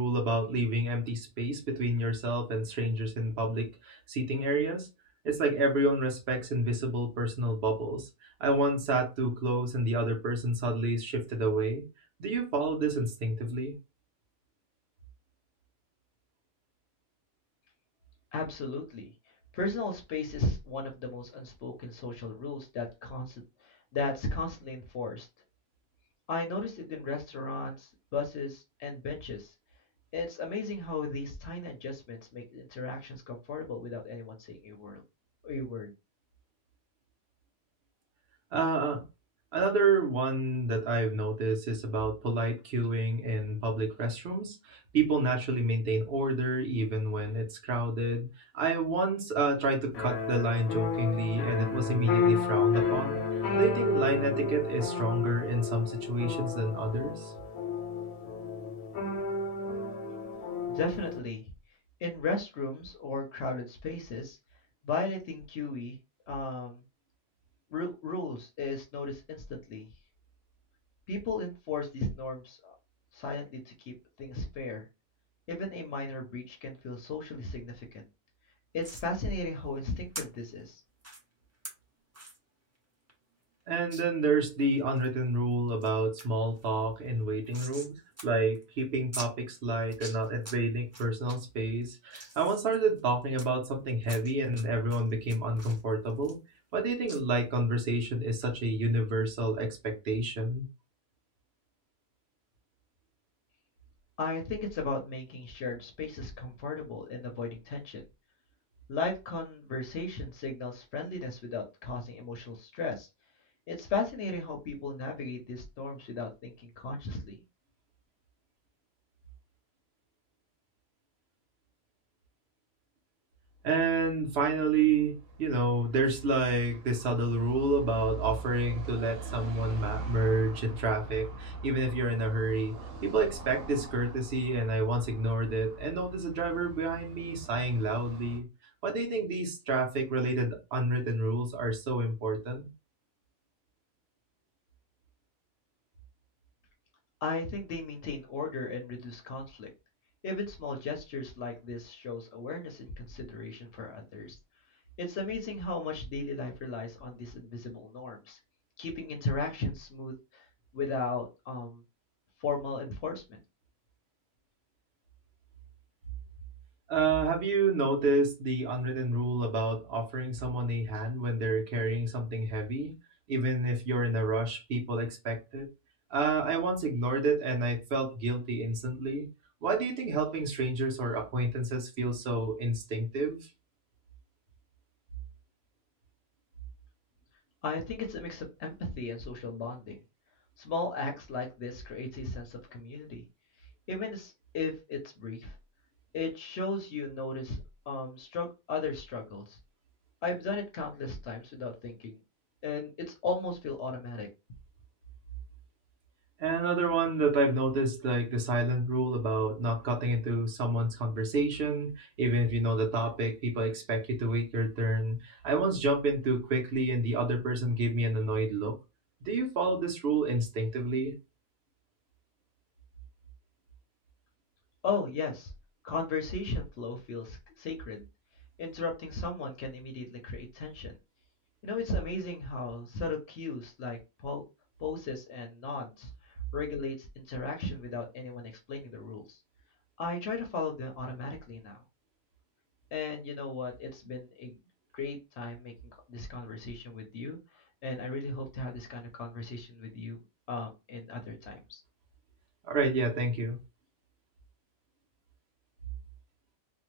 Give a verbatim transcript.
rule about leaving empty space between yourself and strangers in public seating areas. It's like everyone respects invisible personal bubbles. I once sat too close and the other person suddenly shifted away. Do you follow this instinctively? Absolutely. Personal space is one of the most unspoken social rules that constant, that's constantly enforced. I noticed it in restaurants, buses, and benches. It's amazing how these tiny adjustments make interactions comfortable without anyone saying a word. A word. Uh, Another one that I've noticed is about polite queuing in public restrooms. People naturally maintain order even when it's crowded. I once uh, tried to cut the line jokingly and it was immediately frowned upon. Do you think line etiquette is stronger in some situations than others? Definitely. In restrooms or crowded spaces, violating Q E um, ru- rules is noticed instantly. People enforce these norms uh, silently to keep things fair. Even a minor breach can feel socially significant. It's fascinating how instinctive this is. And then there's the unwritten rule about small talk in waiting rooms, like keeping topics light and not invading personal space. I once started talking about something heavy and everyone became uncomfortable. Why do you think light conversation is such a universal expectation? I think it's about making shared spaces comfortable and avoiding tension. Light conversation signals friendliness without causing emotional stress. It's fascinating how people navigate these norms without thinking consciously. And finally, you know, there's like this subtle rule about offering to let someone ma- merge in traffic, even if you're in a hurry. People expect this courtesy, and I once ignored it and noticed a driver behind me sighing loudly. Why do you think these traffic related unwritten rules are so important? I think they maintain order and reduce conflict. Even small gestures like this shows awareness and consideration for others. It's amazing how much daily life relies on these invisible norms, keeping interactions smooth without um, formal enforcement. Uh, have you noticed the unwritten rule about offering someone a hand when they're carrying something heavy? Even if you're in a rush, people expect it. Uh, I once ignored it and I felt guilty instantly. Why do you think helping strangers or acquaintances feels so instinctive? I think it's a mix of empathy and social bonding. Small acts like this create a sense of community. Even s- if it's brief, it shows you notice um, strugg- other struggles. I've done it countless times without thinking, and it's almost feel automatic. And another one that I've noticed, like the silent rule about not cutting into someone's conversation, even if you know the topic, people expect you to wait your turn. I once jumped in too quickly and the other person gave me an annoyed look. Do you follow this rule instinctively? Oh, yes, conversation flow feels sacred. Interrupting someone can immediately create tension. You know, it's amazing how subtle cues like po- poses and nods regulates interaction without anyone explaining the rules. I try to follow them automatically now. And you know what? It's been a great time making co- this conversation with you, and I really hope to have this kind of conversation with you um in other times. All right, yeah, thank you.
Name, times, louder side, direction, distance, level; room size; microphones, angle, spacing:
voice 1, 0.0-4.9 5.2-11.8 12.2-13.7 38.5-39.0 39.5-57.3 83.7-88.0 88.2-96.4 96.7-100.6 123.6-132.7 133.0-138.5 138.8-142.7 166.9-172.9 173.3-175.7 176.1-179.3 179.6-183.4 206.4-218.7 219.2-221.2 252.6-253.6, right 2 dB, 50° right, 0.9 m, -29 dB
voice 2, 18.3-19.1 19.5-25.3 26.3-29.5 30.1-35.0 35.4-35.9 60.7-61.4 62.0-64.4 64.8-66.0 66.3-66.8 67.7-69.9 71.1-72.7 73.1-74.9 75.5-78.1 78.7-80.8 104.2-108.0 108.9-113.1 113.7-117.4 147.2-149.7 150.2-154.4 155.0-158.4 158.8-160.5 160.7-161.8 162.4-163.4 187.6-190.0 190.6-193.2 193.9-195.5 196.1-197.6 197.9-199.6 200.2-202.2 202.6-204.3 224.8-225.5 225.8-228.1 228.6-231.0 231.6-234.4 234.8-239.4 240.0-241.8 242.9-244.6 244.9-245.7 246.1-250.2 250.5-251.8, left 3 dB, 60° left, 0.8 m, -36 dB
sound 1, 49.9-61.2, left 4 dB, 90° left, 1.1 m, -31 dB
sound 2, 78.8-79.1 80.1-80.2 81.0-81.2 81.6-81.7 82.1-82.4 82.8-82.9 83.1-83.2 83.9-84.0 84.5-85.1 85.5-85.9 86.2-86.3 86.6-87.9 88.2-88.3 88.5-88.6 89.1-89.3 89.8-90.5 90.9-91.3 91.8-93.5 94.0-94.6 94.9-96.8 97.1-97.2, right 1 dB, 20° right, 0.4 m, -43 dB
Car passing by / Traffic noise roadway noise, 123.7-138.4, right 3 dB, 80° right, 1.2 m, -42 dB
2.7 x 2.2 x 2.9 m
omnidirectional pair, 1.4 m